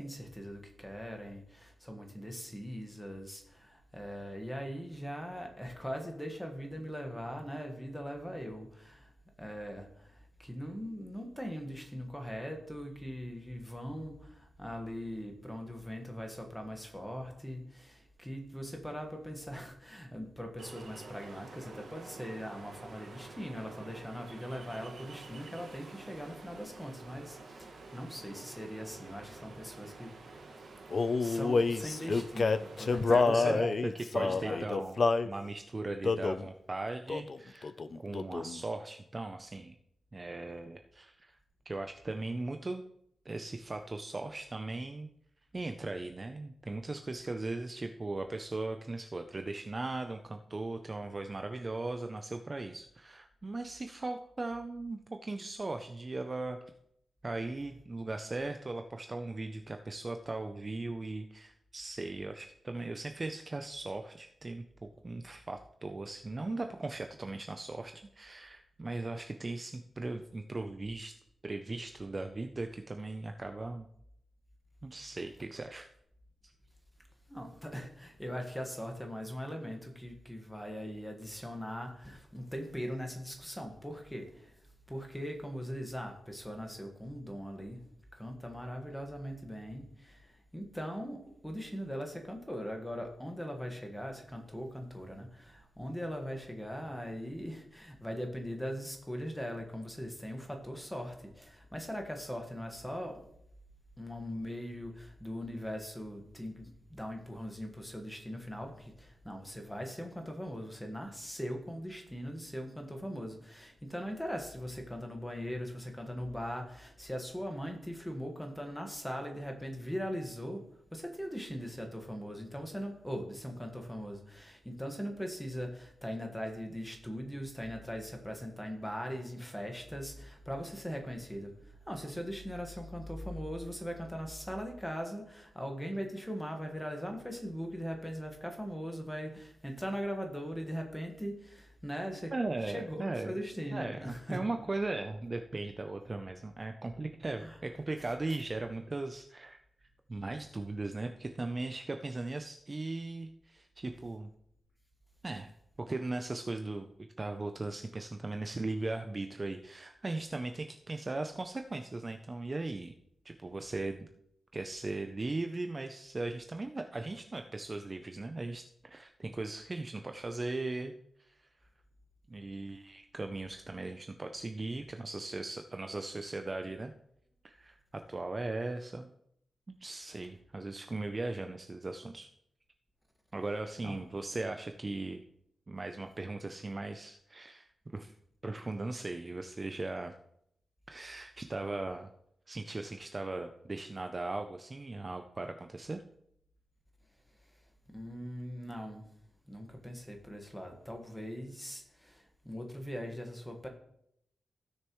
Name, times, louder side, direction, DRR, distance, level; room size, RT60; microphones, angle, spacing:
voice 1, 0.0-9.1 9.4-30.7 31.2-33.6 34.1-34.6 77.3-87.9 88.1-103.3 104.0-142.3 142.6-144.5 147.4-147.6 183.8-184.0 197.9-199.1 199.5-203.7, equal, 5° left, 3 dB, 1.5 m, -40 dB
Ocean, 20.6-33.2, right 3 dB, 90° right, 1.6 m, -50 dB
Male singing, 30.9-35.3 36.0-36.5 37.1-37.4 37.6-38.6, left 4 dB, 45° left, 0.4 m, -28 dB
voice 2, 33.1-35.0 35.2-39.7 40.1-41.4 41.7-42.8 43.3-45.1 45.5-56.7 57.2-71.1 71.4-73.9 74.8-75.9 76.4-76.5 142.3-143.3 143.7-149.6 150.1-154.3 155.2-155.5 155.8-162.9 163.2-164.1 164.5-171.5 172.3-176.9 177.4-177.8 178.1-179.1 179.7-182.3 183.3-185.2 185.7-188.1 188.4-190.1 190.9-192.1 192.5-196.0, right 2 dB, 25° right, 6 dB, 0.5 m, -38 dB
16.0 x 6.6 x 3.1 m, 0.74 s
wide cardioid pair, 140°, 0 cm